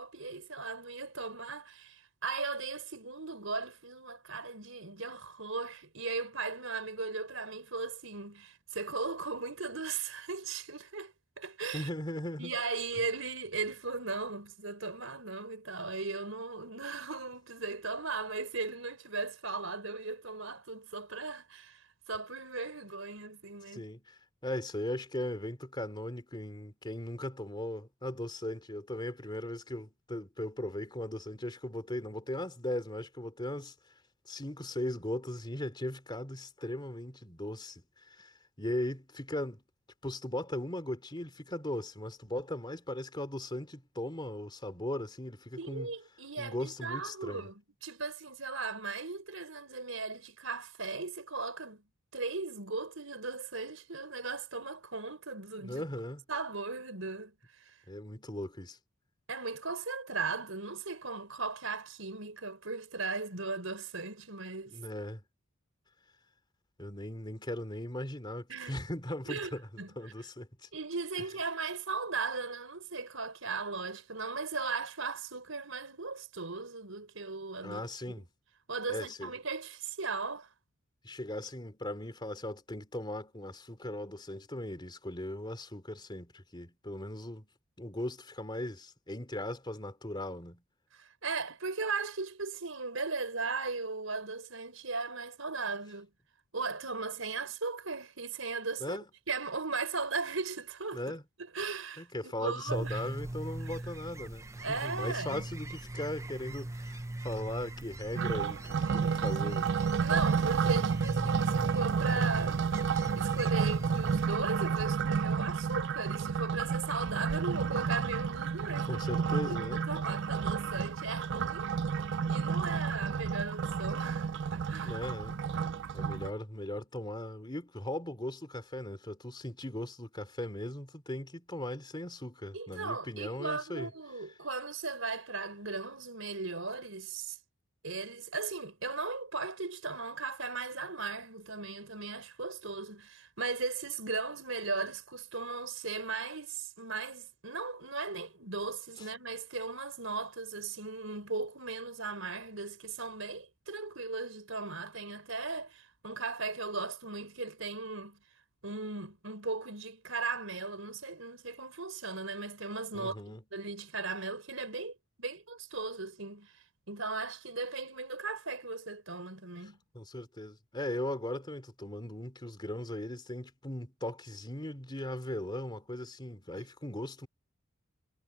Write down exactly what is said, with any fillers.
e aí, sei lá, não ia tomar. Aí eu dei o segundo gole, fiz uma cara de, de horror. E aí o pai do meu amigo olhou pra mim e falou assim: você colocou muito adoçante, né? E aí ele, ele falou: não, não precisa tomar não e tal. Aí eu não, não, não precisei tomar, mas se ele não tivesse falado, eu ia tomar tudo só pra, só por vergonha, assim, né? Sim. É, isso aí eu acho que é um evento canônico em quem nunca tomou adoçante. Eu também, a primeira vez que eu, eu provei com adoçante, acho que eu botei, não botei umas dez, mas acho que eu botei umas cinco, seis gotas, assim, já tinha ficado extremamente doce. E aí fica, tipo, se tu bota uma gotinha, ele fica doce, mas se tu bota mais, parece que o adoçante toma o sabor, assim, ele fica com Sim, e um é gosto muito estranho. bizarro. Tipo assim, sei lá, mais de trezentos mililitros de café e você coloca três gotas de adoçante e o negócio toma conta do, de todo o Aham, sabor do... é muito louco isso. É muito concentrado. Não sei como, qual que é a química por trás do adoçante, mas... Né? Eu nem, nem quero nem imaginar o que, que tá por trás do adoçante. E dizem que é mais saudável, né? Eu não sei qual que é a lógica, não, mas eu acho o açúcar mais gostoso do que o Ah, adoçante. sim. O É, adoçante é se muito artificial. chegassem pra mim e falassem, ó, tu tem que tomar com açúcar ou adoçante, eu também iria escolher o açúcar sempre, porque pelo menos o, o gosto fica mais, entre aspas, natural, né? É, porque eu acho que, tipo assim, beleza, ai, o adoçante é mais saudável. Ou toma sem açúcar e sem adoçante, É, que é o mais saudável de todos. né? É, quer Tipo, falar de saudável, então não bota nada, né? Mais é. fácil do que ficar querendo falar que regra e o que, que tem que fazer. Não, porque, tipo assim, se for pra escolher entre os dois, eu vou escolher o açúcar. E se for pra ser saudável, eu não vou colocar nenhum dos dois. Com certeza, Porque né? tomar com adoçante é ruim e não é a melhor opção. Né? É melhor, melhor tomar. E o que rouba o gosto do café, né? Pra tu sentir gosto do café mesmo, tu tem que tomar ele sem açúcar. Na minha Então, e opinião, é isso aí. quando, quando você vai para grãos melhores, eles, assim, eu não importo de tomar um café mais amargo também, eu também acho gostoso. Mas esses grãos melhores costumam ser mais, mais, não, não é nem doces, né? Mas ter umas notas assim um pouco menos amargas que são bem tranquilas de tomar. Tem até um café que eu gosto muito que ele tem um, um pouco de caramelo. Não sei, não sei como funciona, né? Mas tem umas notas Uhum. ali de caramelo que ele é bem, bem gostoso, assim. Então acho que depende muito do café que você toma também. Com certeza. É, eu agora também tô tomando um que os grãos aí, eles têm tipo um toquezinho de avelã, uma coisa assim. Aí fica um gosto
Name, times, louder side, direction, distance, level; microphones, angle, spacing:
voice 1, 0.0-11.9 12.4-23.8 45.6-51.8 52.1-55.8 56.3-57.3 57.6-57.7 59.3-64.8 68.5-68.8 69.3-69.9 70.7-77.8 78.7-80.5 90.9-96.1 96.5-99.0 99.3-101.0 101.5-103.0 104.6-105.4 110.0-112.6 113.2-119.0 119.5-125.0 132.5-137.4 137.8-158.2 158.6-166.5 166.9-169.8, right 4 dB, 90° right, 4.9 m, -37 dB
voice 2, 11.7-12.5 23.7-33.7 34.2-39.6 40.0-45.9 46.4-47.5 55.6-56.2 57.9-58.8 64.7-65.3 66.8-70.7 77.6-78.3 78.9-79.3 81.0-87.5 87.8-90.6 98.8-99.0 100.9-101.2 102.0-109.7 118.9-119.9 124.8-125.4 125.9-133.9 149.0-149.1 162.9-163.4 169.9-177.3, left 1 dB, 20° left, 3.0 m, -38 dB
sound 1, 102.7-114.3, right 1 dB, 15° right, 0.7 m, -40 dB
sound 2, 108.2-126.3, right 6 dB, 60° right, 0.4 m, -31 dB
head